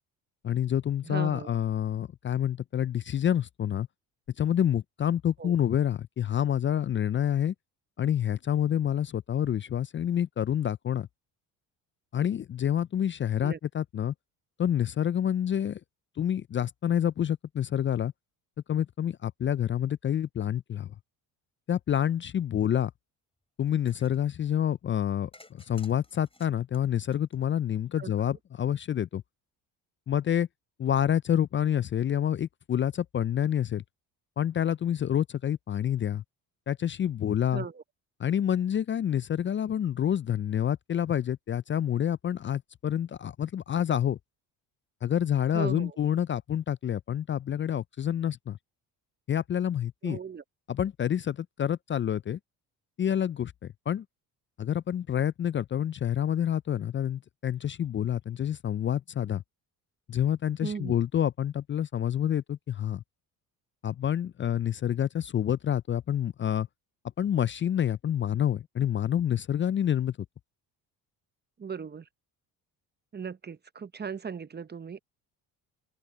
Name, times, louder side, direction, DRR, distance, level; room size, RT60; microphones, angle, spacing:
voice 1, 0.4-3.9 4.4-7.5 8.0-11.1 12.1-14.1 14.6-15.8 16.2-18.1 18.7-20.9 21.7-22.9 23.6-29.2 30.1-30.5 30.8-33.8 34.4-36.2 36.7-37.7 38.2-44.2 45.0-48.6 49.3-50.2 50.7-52.4 53.0-54.0 54.6-59.4 60.1-63.0 63.8-66.7 67.2-70.2, left 10 dB, 30° left, 0.4 m, -28 dB
voice 2, 1.0-1.5 5.4-5.5 13.4-13.6 28.0-28.1 37.5-37.8 45.5-45.9 50.0-50.4 60.6-61.0 71.6-72.0 73.1-75.0, right 6 dB, 25° right, 0.8 m, -37 dB
sound 1, 23.7-24.2 25.3-27.8, left 2 dB, 15° left, 4.9 m, -56 dB
open air
supercardioid pair, 75°, 42 cm